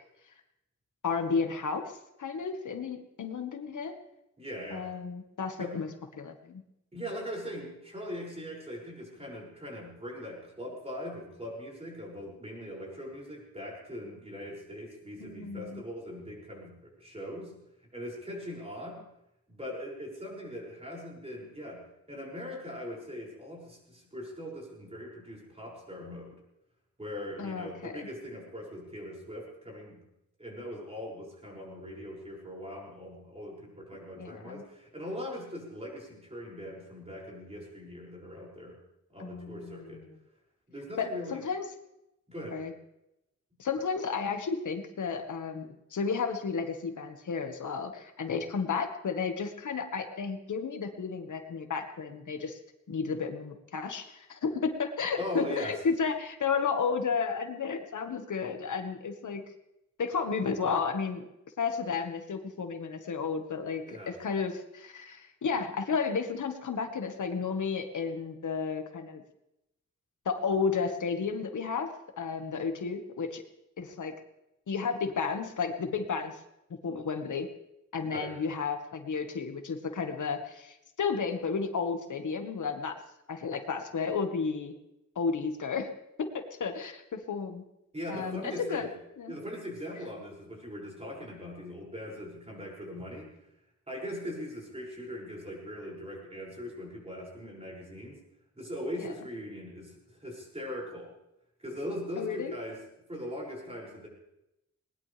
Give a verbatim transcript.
R and B and house kind of in the in London here. Yeah. Um, that's like the most popular thing. Yeah, like I was saying, Charli X C X, I think, is kind of trying to bring that club vibe of club music, of mainly electro music, back to the United States vis-a-vis mm-hmm. festivals and big kind of shows. And it's catching on, but it, it's something that hasn't been, yeah. In America, I would say it's all just, just we're still just in very produced pop star mode, where, you know, okay. the biggest thing, of course, was Taylor Swift coming. And that was all was kind of on the radio here for a while, and all, all the people were talking about touring wise. And a lot of it's just legacy touring bands from back in the yesteryear that are out there on the tour circuit. There's nothing but really... sometimes, go ahead. Right. Sometimes I actually think that, um, so we have a few legacy bands here as well, and they come back, but they just kind of, I, they give me the feeling they're coming back when they just need a bit more cash. Oh, yes. Because they're, they're a lot older and they don't sound as good, and it's like, they can't move as well. I mean, fair to them, they're still performing when they're so old, but like, yeah. it's kind of, yeah, I feel like they sometimes come back and it's like normally in the kind of the older stadium that we have, um, the O two, which is like, you have big bands, like the big bands perform at Wembley, and then right. you have like the O two, which is the kind of a still big, but really old stadium. And that's, I feel like that's where all the oldies go to perform. Yeah, um, that's a good. Yeah, the funniest example on this is what you were just talking about, these old bands that come back for the money. I guess because he's a straight shooter and gives like really direct answers when people ask him in magazines. This Oasis yeah. reunion is hysterical. Because those those oh, really? guys, for the longest time, said that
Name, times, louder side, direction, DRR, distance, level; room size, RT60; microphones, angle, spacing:
voice 1, 1.0-1.8 2.2-3.9 4.7-5.9 6.2-6.6 15.2-15.8 27.4-28.1 34.2-34.6 39.2-40.0 41.0-41.6 42.5-42.7 43.6-52.6 52.9-59.4 60.0-61.3 61.6-69.2 70.3-71.9 72.2-73.4 73.8-74.1 74.7-76.4 76.8-77.5 77.9-83.0 83.3-84.7 85.2-85.9 86.2-87.6 88.1-88.9 89.2-89.4 99.0-99.2 102.2-102.5, left 5 dB, 80° left, 6 dB, 1.6 m, -32 dB
voice 2, 4.4-4.9 5.6-5.8 6.9-17.5 17.9-19.0 19.5-26.4 27.0-30.0 30.4-38.7 39.1-40.0 40.7-41.4 42.3-42.6 55.2-55.7 63.9-64.2 78.1-78.3 87.9-88.9 89.3-93.3 93.9-98.2 98.6-101.1 101.6-102.8 103.1-104.1, equal, 20° right, -3 dB, 6.4 m, -40 dB
20.5 x 20.0 x 3.4 m, 0.88 s
wide cardioid pair, 135°, 30 cm